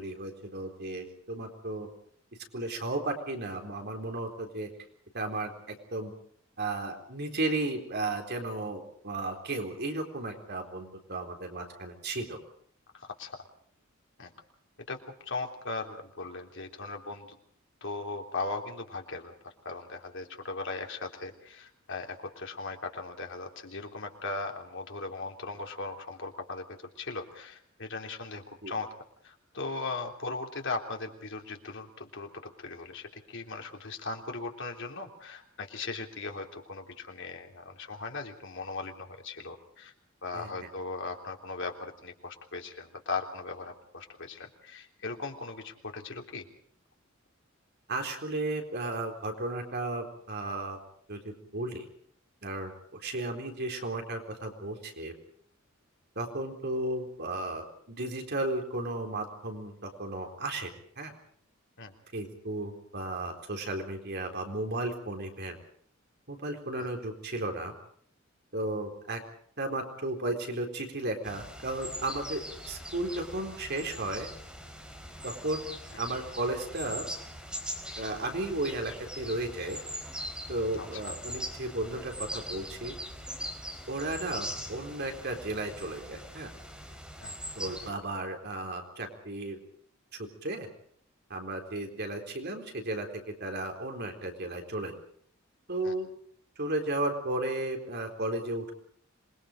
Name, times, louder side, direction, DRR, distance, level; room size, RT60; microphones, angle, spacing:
voice 1, 0.0-1.9 2.5-4.7 5.1-6.1 6.6-12.4 28.6-28.7 40.3-40.7 47.9-50.8 51.1-51.9 52.4-55.1 56.2-60.7 61.0-61.1 62.1-65.6 66.3-67.7 68.5-69.2 69.6-74.3 75.2-75.6 76.0-77.1 78.0-79.8 80.5-82.9 83.9-86.5 87.6-89.6 90.1-90.7 91.3-94.9 95.7-96.1 96.6-98.7, right 2 dB, 55° right, 3 dB, 4.0 m, -34 dB
voice 2, 12.9-13.4 14.2-14.3 14.9-17.3 17.8-26.6 27.0-28.9 29.2-39.9 40.2-46.4 61.8-61.9 66.8-66.9 80.8-81.1 87.2-87.3 95.8-95.9, left 3 dB, 65° left, 3 dB, 3.5 m, -38 dB
sound 1, 71.2-87.9, equal, 5° right, 4.4 m, -41 dB
27.0 x 22.0 x 5.2 m, 0.62 s
head